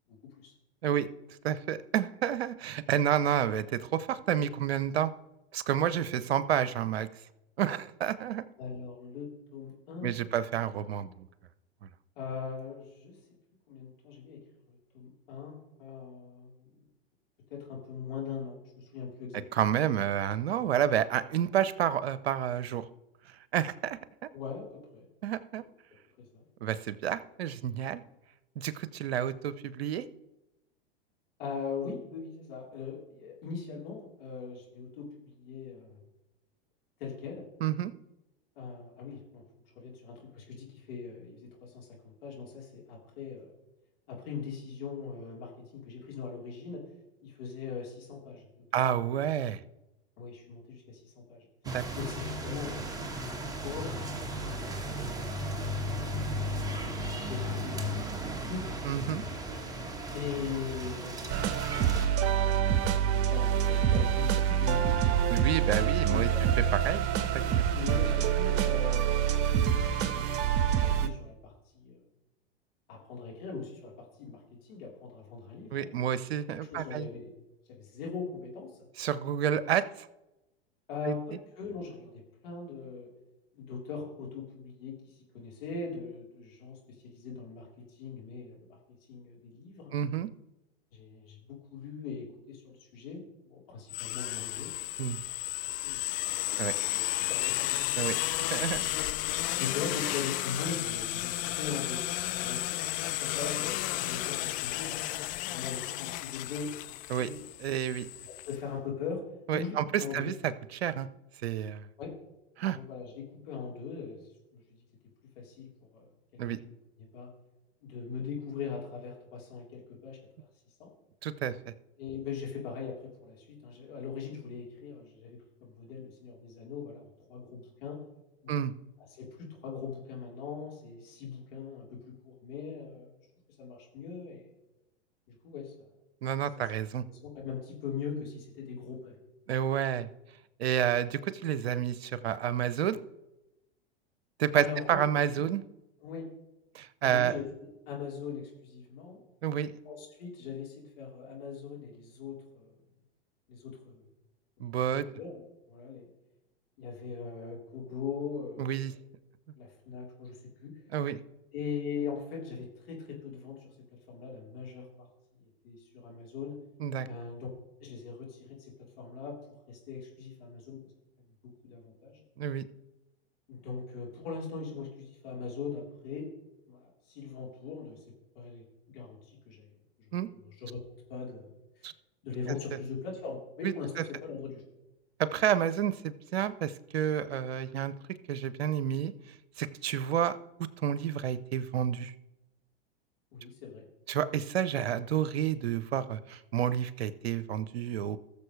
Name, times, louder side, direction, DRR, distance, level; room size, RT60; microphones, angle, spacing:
voice 1, 0.1-0.5 8.6-10.4 11.0-11.1 12.2-13.2 13.7-14.4 14.7-16.7 17.5-19.7 24.3-25.1 26.2-26.5 31.4-36.0 37.0-37.5 38.6-39.4 39.8-43.5 44.1-46.9 47.2-48.4 48.7-48.9 50.2-51.5 52.0-54.0 54.5-55.8 56.1-56.9 57.3-58.2 58.5-58.7 60.1-61.4 61.8-62.0 62.5-65.4 66.1-66.6 67.4-70.4 70.8-72.0 72.9-75.9 76.7-77.3 77.7-78.8 80.9-83.1 83.5-88.6 89.1-89.9 90.9-94.7 95.0-95.1 95.7-96.1 97.2-97.7 99.6-102.7 103.0-105.0 105.5-106.7 107.2-107.5 108.3-109.2 109.5-110.3 112.0-112.2 112.7-114.2 114.5-114.6 115.4-116.1 116.5-116.7 117.0-117.3 117.8-120.2 120.8-120.9 122.0-128.0 128.4-128.5 129.2-133.1 133.6-134.5 135.3-135.9 137.1-139.1 144.5-145.3 146.0-146.3 147.0-149.2 149.8-152.8 153.5-154.0 154.6-154.8 155.0-155.4 155.7-156.1 156.8-158.8 159.6-160.8 161.5-163.7 164.1-164.9 165.4-166.6 167.0-167.5 167.8-169.4 169.7-170.8 171.4-172.2 173.5-176.3 176.7-178.0 178.4-179.7 180.0-180.1 180.6-180.8 181.1-181.5 182.2-184.6 193.3-193.9, left 6 dB, 60° left, -2 dB, 3.9 m, -40 dB
voice 2, 1.4-5.1 5.5-7.1 7.6-8.5 10.0-11.3 19.5-22.8 23.5-24.0 25.2-25.6 26.6-28.0 28.6-30.0 37.6-37.9 48.7-49.6 51.7-51.8 58.8-59.2 65.3-66.3 66.8-67.4 75.7-77.1 79.0-80.1 81.1-81.2 89.9-90.3 95.0-95.2 96.6-96.7 98.0-98.2 98.5-98.9 107.1-107.3 107.6-108.1 109.5-111.1 111.4-111.9 112.6-112.8 116.4-116.6 121.2-121.7 128.5-128.7 136.2-137.0 139.5-140.1 140.6-143.0 144.4-145.6 146.7-147.4 149.4-149.7 154.6-155.1 158.6-158.9 160.9-161.2 166.8-167.1 172.4-172.7 180.1-180.3 181.8-181.9 183.6-183.7 185.2-187.9 188.3-189.1 189.6-190.4 190.8-192.1 194.1-198.2, right 10 dB, 70° right, 16 dB, 0.8 m, -30 dB
traffic heavy street cuba, 51.6-62.1, equal, 10° right, 1.4 m, -35 dB
sound 1, 61.3-71.1, right 9 dB, 45° right, 1.1 m, -26 dB
sound 2, 93.9-108.6, left 17 dB, 25° left, 0.4 m, -33 dB
19.5 x 6.9 x 3.3 m, 0.96 s
figure-of-eight pair, 95°, 33 cm